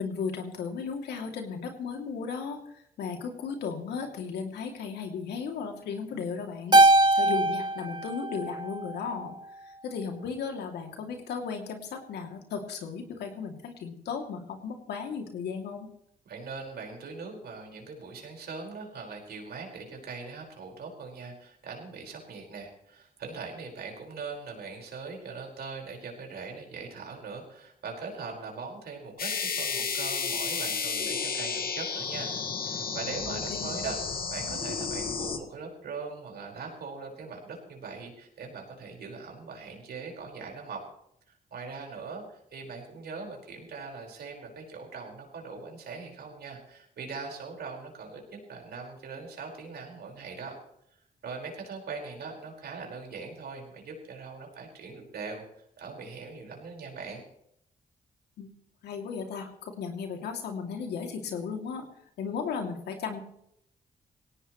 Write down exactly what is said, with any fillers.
Mình vừa trồng thử mấy luống rau trên mảnh đất mới mua đó, mà cứ cuối tuần á, thì lên thấy cây này bị héo hoặc là phát triển không có đều đâu bạn. Cho dù nha là mình tưới nước đều đặn luôn rồi đó. Thế thì không biết á, là bạn có biết thói quen chăm sóc nào nó thực sự giúp cho cây của mình phát triển tốt mà không mất quá nhiều thời gian không? Bạn nên bạn tưới nước vào những cái buổi sáng sớm đó hoặc là chiều mát để cho cây nó hấp thụ tốt hơn nha, tránh bị sốc nhiệt nè. Thỉnh thoảng thì bạn cũng nên là bạn xới cho nó tơi để cho cái rễ nó dễ thở nữa, và kết hợp là bón thêm một ít cái phân hữu cơ mỗi bàn thường để cho cây đủ chất nữa nha. Và nếu mà đất mới đó, bạn có thể là bạn phủ một cái lớp rơm hoặc là lá khô lên cái mặt đất như vậy để mà có thể giữ ẩm và hạn chế cỏ dại nó mọc. Ngoài ra nữa thì bạn cũng nhớ mà kiểm tra là xem là cái chỗ trồng nó có đủ ánh sáng hay không nha. Vì đa số rau nó cần ít nhất là năm cho đến sáu tiếng nắng mỗi ngày đó. Rồi mấy cái thói quen này đó nó khá là đơn giản thôi mà giúp cho rau nó phát triển được đều, đỡ bị héo nhiều lắm đó nha bạn. Ừm, hay quá vậy ta, công nhận nghe bạn nói xong mình thấy nó dễ thiệt sự luôn á. Để mai mốt là mình phải chăm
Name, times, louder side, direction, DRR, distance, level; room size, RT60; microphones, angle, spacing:
voice 1, 0.0-2.6 3.0-6.8 7.1-9.3 9.6-15.9 33.3-33.8 58.4-58.5 58.8-61.8 62.2-63.2, left 5 dB, 85° left, 3 dB, 2.7 m, -35 dB
Keyboard (musical), 6.7-9.2, right 1 dB, 25° right, 1.8 m, -22 dB
voice 2, 16.2-32.3 32.6-40.8 41.5-50.5 51.2-55.4 55.8-57.2, right 4 dB, 75° right, 1 dB, 5.1 m, -41 dB
sound 1, 29.2-35.4, left 5 dB, 65° left, 1.8 m, -32 dB
18.5 x 17.0 x 3.2 m, 0.73 s
supercardioid pair, 55°, 17 cm